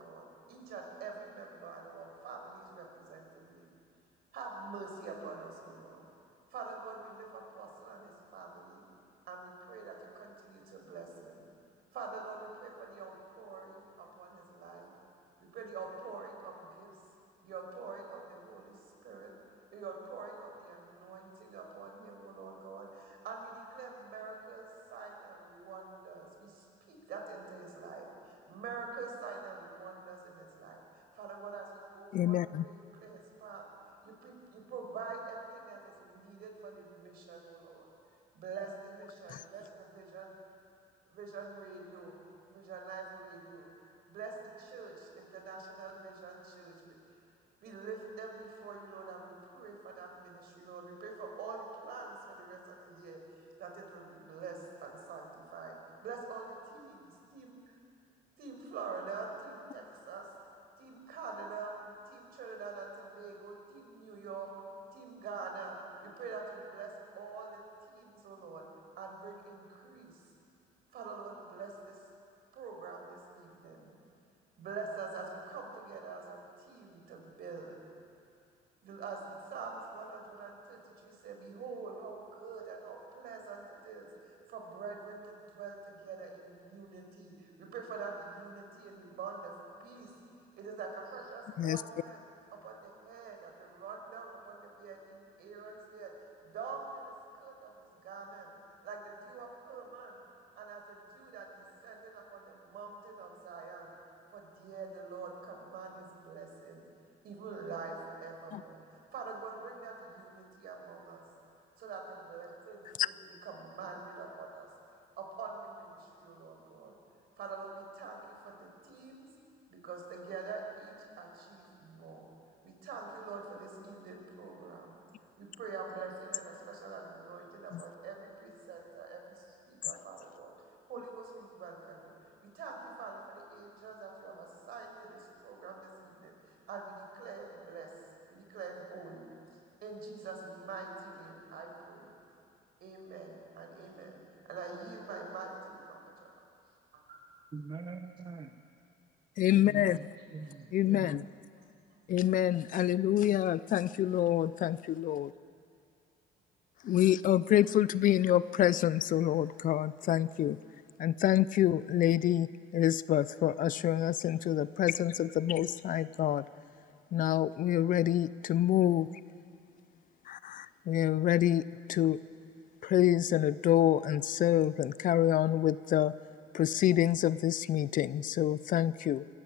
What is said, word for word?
Each and every member and our families represented here. Have mercy upon us, O Lord. Father God, we lift Apostle and his family, and we pray that you continue to bless him. Father God, we pray for the outpouring upon his life. We pray the outpouring of gifts, the outpouring of the Holy Spirit, the outpouring of the anointing upon him, O Lord God. And we declare miracles, signs, and wonders. We speak that into his life. Miracles, signs, and wonders in his life. Father God, as you go on, you clear his path. You, you provide everything that is needed for the mission, O Lord. Bless the mission. Bless the vision. Vision Radio. Vision Life Radio. Bless the church, International Vision Church. We lift them before you, Lord, and we pray for that ministry, Lord. We pray for all the plans for the rest of the year, that it will be blessed and sanctified. Bless all the teams, Team, team Florida, Team Texas, Team Canada, Team Trinidad and Tobago, Team New York, Team Ghana. We pray that you bless all the teams, O Lord, and bring increase. Father, Lord, bless this program this evening. Bless us as we come together as a team to build. As Psalms one thirty-three said, behold, how good and how pleasant it is for brethren to dwell together in unity. We pray for that unity in the bond of peace. It is like a precious yes. upon the head and the rod down upon the beard in Aaron's beard, down to the skirt of his garment, like the dew of Hermon, and as the dew that descended upon the mountain of Zion. For dear the Lord command his blessing, even life forever. Father God, bring that unity among us, so that the blessings will be commanded upon us, upon the ministry, Lord God. Father Lord, we thank you for the teams, because together each achieves more. We thank you, Lord, for this evening program. We pray our blessing and a special anointing upon every presenter, every speaker, Father God. Holy Ghost, we welcome you. We thank you, Father, for the angels that you have assigned to this program this evening, and we declare blessed, we declare holy. In Jesus' mighty name, I pray. Amen and amen. And I yield my mic to the Amen. Amen. Amen. Amen. Hallelujah. Thank you, Lord. Thank you, Lord. We are grateful to be in your presence, O Lord God. Thank you. And thank you, Lady Elizabeth, for ushering us into the presence of the Most High God. Now we are ready to move. We are ready to praise and adore and serve and carry on with the proceedings of this meeting. So thank you.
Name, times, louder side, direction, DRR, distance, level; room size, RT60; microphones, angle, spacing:
voice 1, 0.0-3.7 4.3-6.0 6.5-8.9 9.3-11.4 11.9-14.9 15.4-16.9 17.4-19.3 19.7-33.6 34.0-37.9 38.3-40.4 41.1-42.2 42.5-43.7 44.1-46.9 47.6-53.2 53.6-55.8 56.0-57.8 58.4-60.3 60.8-61.8 62.1-64.5 64.9-67.6 67.9-68.6 69.0-70.2 70.9-72.0 72.5-74.0 74.6-77.8 78.8-89.5 89.8-90.1 90.6-92.2 92.5-96.1 96.4-97.1 97.4-98.5 98.8-100.2 100.6-103.9 104.3-106.8 107.2-111.2 111.8-114.7 115.2-117.0 117.4-119.3 119.7-122.3 122.6-125.0 125.4-130.5 130.9-132.2 132.4-136.3 136.7-137.9 138.3-139.3 139.8-142.1 142.8-146.3 146.9-147.2 150.4-150.5, right 4 dB, 65° right, 2 dB, 5.5 m, -46 dB
voice 2, 32.1-32.6 39.3-39.4 91.6-91.8 108.5-108.6 113.0-113.1 127.7-127.8 149.4-150.0 150.7-151.2 152.1-155.3 156.8-160.6 161.0-162.5 162.7-166.4 167.1-169.1 170.3-171.6 171.9-172.2 172.8-176.1 176.5-179.2, left 12 dB, 55° left, 18 dB, 0.5 m, -27 dB
voice 3, 147.5-148.6 149.5-150.0 150.3-151.2, right 4 dB, 30° right, 6 dB, 1.0 m, -44 dB
25.5 x 14.0 x 8.6 m, 2.4 s
cardioid pair, 110°, 17 cm